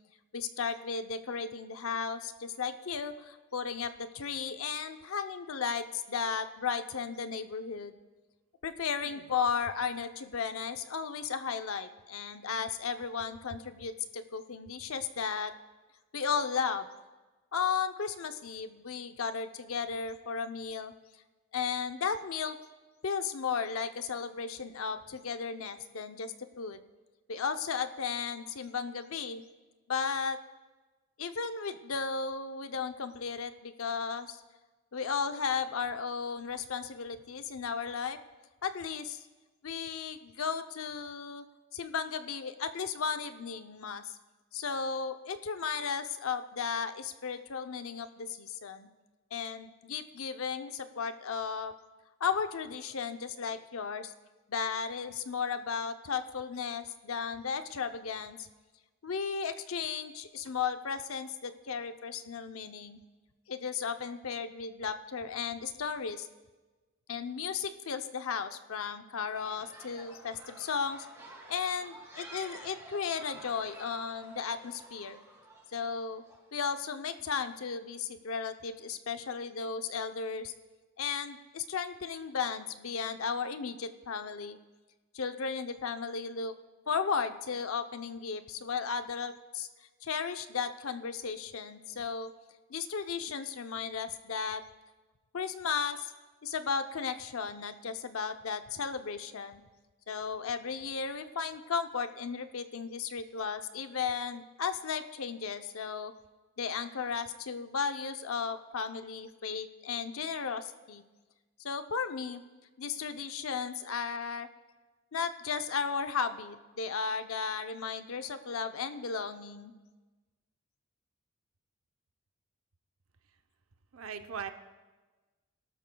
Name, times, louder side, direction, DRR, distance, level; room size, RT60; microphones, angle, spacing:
voice 1, 0.3-8.0 8.6-15.5 16.1-16.9 17.5-20.9 21.5-22.6 23.0-26.8 27.3-29.4 29.9-30.4 31.2-34.4 34.9-38.2 38.6-39.2 39.6-41.5 41.7-44.1 44.5-48.9 49.3-51.7 52.2-54.1 54.5-58.5 59.0-63.0 63.5-66.3 67.1-71.1 71.5-75.2 75.7-76.2 76.5-80.5 81.0-84.6 85.1-86.5 86.9-89.7 90.0-92.3 92.7-94.6 95.3-96.1 96.4-99.6 100.1-106.1 106.6-111.0 111.6-112.4 112.8-114.5 115.1-119.7, left 6 dB, 90° left, 9 dB, 0.6 m, -35 dB
sound 1, 69.3-77.3, right 1 dB, 15° right, 1.8 m, -51 dB
voice 2, 123.9-124.5, right 6 dB, 90° right, 8 dB, 0.7 m, -40 dB
21.5 x 12.5 x 2.3 m, 1.2 s
head